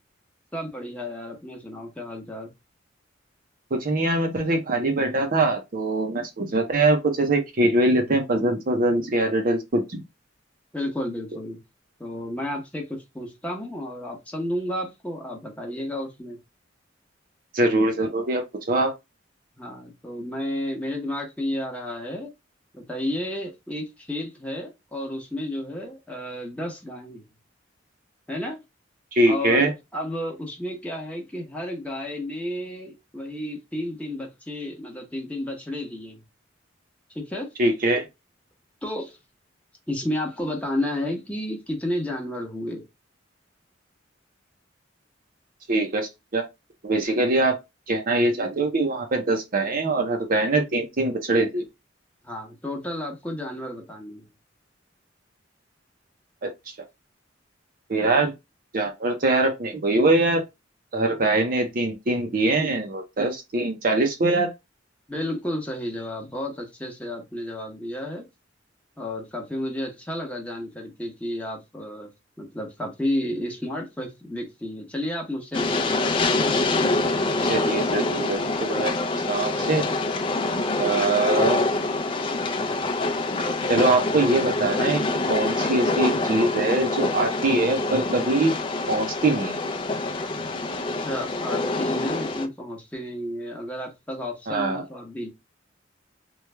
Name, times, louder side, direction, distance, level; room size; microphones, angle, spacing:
voice 1, 0.5-2.5 10.7-11.6 12.0-16.4 19.6-22.3 22.7-27.3 28.3-28.6 29.3-36.2 37.1-37.5 38.8-39.2 39.9-42.8 52.2-54.3 65.1-68.3 69.0-72.1 72.4-76.3 91.0-95.3, left 1 dB, 5° left, 0.8 m, -32 dB
voice 2, 3.7-10.0 17.5-18.9 29.1-29.7 37.6-38.1 45.7-46.4 46.8-47.6 47.9-51.6 56.4-56.5 57.9-58.3 58.7-60.4 60.9-64.5 77.5-78.9 79.3-79.8 80.8-81.6 83.7-85.0 85.3-88.5 88.9-89.6 94.5-94.8, right 2 dB, 45° right, 0.6 m, -23 dB
Train, 75.5-92.5, left 2 dB, 25° left, 0.5 m, -25 dB
3.1 x 2.3 x 3.2 m
head